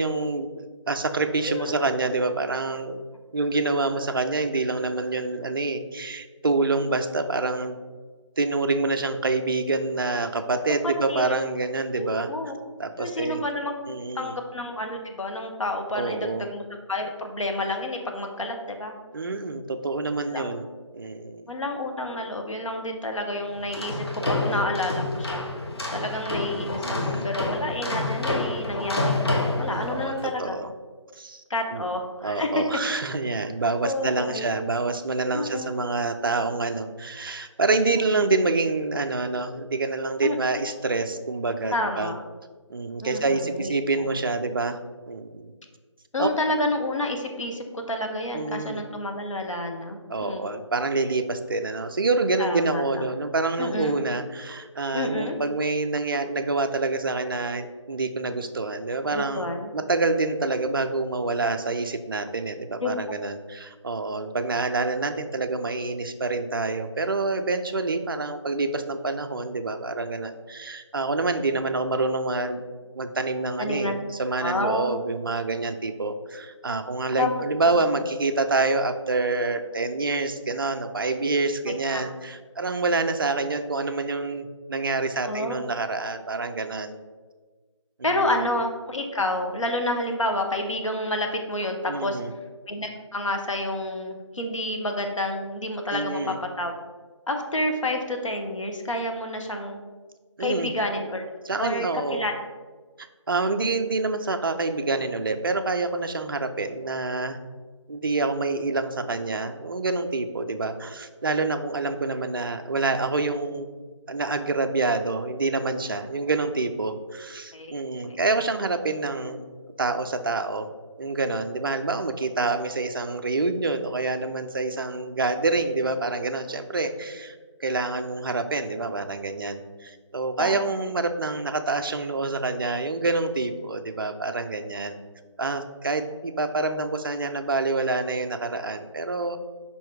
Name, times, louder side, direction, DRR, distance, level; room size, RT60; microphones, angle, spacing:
voice 1, 0.0-3.0 3.3-7.8 8.4-12.3 12.8-13.4 13.9-14.4 15.9-16.5 19.1-20.6 20.9-21.4 24.2-24.6 26.8-27.3 29.8-30.7 31.2-31.4 31.7-31.9 32.2-42.1 42.7-44.8 45.1-45.5 46.2-46.3 48.3-48.8 50.1-72.6 72.9-73.9 74.2-87.0 91.9-92.3 95.9-96.4 100.4-100.7 101.5-102.2 103.0-107.4 107.9-113.7 114.1-119.5 119.8-120.7 121.0-127.4 127.6-135.0 135.4-139.4, right 3 dB, 45° right, 8 dB, 0.5 m, -27 dB
voice 2, 10.8-11.3 12.0-12.5 13.0-13.9 14.1-18.9 20.3-20.4 21.5-25.4 25.9-30.6 31.5-32.6 33.8-34.6 35.3-35.7 37.9-38.5 40.2-40.4 41.7-42.2 43.0-44.1 46.1-50.4 52.4-53.1 53.6-53.9 54.9-55.3 59.1-59.7 62.8-63.0 73.6-74.0 74.4-74.9 77.2-77.3 77.7-77.8 81.7-82.0 85.2-85.6 88.0-92.2 92.7-96.7 97.3-99.8 100.4-101.2 101.6-102.3 117.5-117.7 118.0-118.2 130.4-130.6, left 1 dB, 80° left, 3 dB, 1.0 m, -29 dB
sound 1, 23.6-30.3, left 2 dB, 55° left, 1.2 m, -28 dB
5.3 x 4.4 x 4.7 m, 1.4 s
figure-of-eight pair, 160°, 16 cm